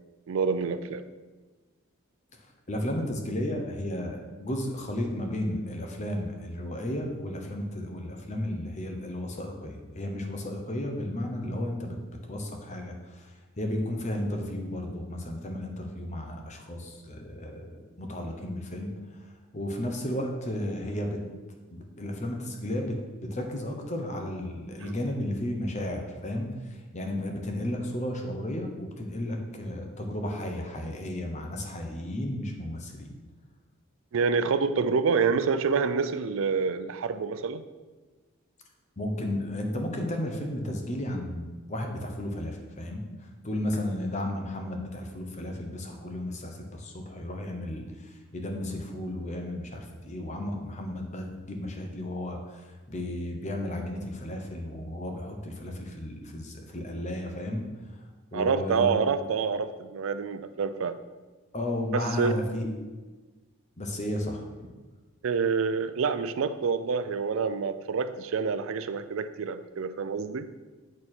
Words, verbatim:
نوع ده من الافلام. الافلام التسجيليه هي جزء خليط ما بين الافلام الروائيه والافلام الت... والافلام اللي هي الوثائقيه. هي مش وثائقيه بالمعنى اللي هو انت بت... بتوثق حاجه، هي بيكون فيها انترفيو برضه، مثلا بتعمل انترفيو مع اشخاص آه، متعلقين بالفيلم. وفي نفس الوقت آه، هي بت... الافلام التسجيليه بت... بتركز اكتر على ال- الجانب اللي فيه مشاعر، فاهم؟ يعني بتنقل لك صوره شعوريه، وبتنقل لك آه، تجربه حيه حقيقيه مع ناس حقيقيين مش ممثلين. يعني خدوا التجربه، يعني مثلا شبه الناس اللي اللي حاربوا مثلا. ممكن انت ممكن تعمل فيلم تسجيلي عن واحد بتاع فول وفلافل، فاهم؟ تقول مثلا ان ده عم محمد بتاع الفول والفلافل، بيصحى كل يوم الساعه ستة الصبح، يروح يعمل يدمس الفول ويعمل مش عارف ايه. وعم محمد بقى تجيب مشاهد ليه وهو بي بيعمل عجينه الفلافل، وهو بيحط الفلافل في ال- في, الز- في القلايه، فاهم؟ و عرفت اه عرفت اه عرفت النوعيه دي من الافلام فعلا. اه بس مع في بس ايه يا صاحبي؟ آه لا، مش نقد والله، هو انا ما اتفرجتش يعني على حاجه شبه كده كتير قبل كده، فاهم قصدي.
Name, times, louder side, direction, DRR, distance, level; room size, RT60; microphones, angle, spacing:
voice 1, 0.3-1.0 24.8-24.9 34.1-37.6 58.3-61.0 61.9-62.3 65.2-70.5, right 5 dB, 65° right, 12 dB, 0.4 m, -27 dB
voice 2, 2.7-12.0 12.3-19.3 19.5-21.2 21.7-23.0 23.2-33.1 39.0-57.6 58.3-59.1 61.5-62.7 63.8-64.4, left 1 dB, 35° left, 3 dB, 0.9 m, -33 dB
8.7 x 4.3 x 4.4 m, 1.3 s
head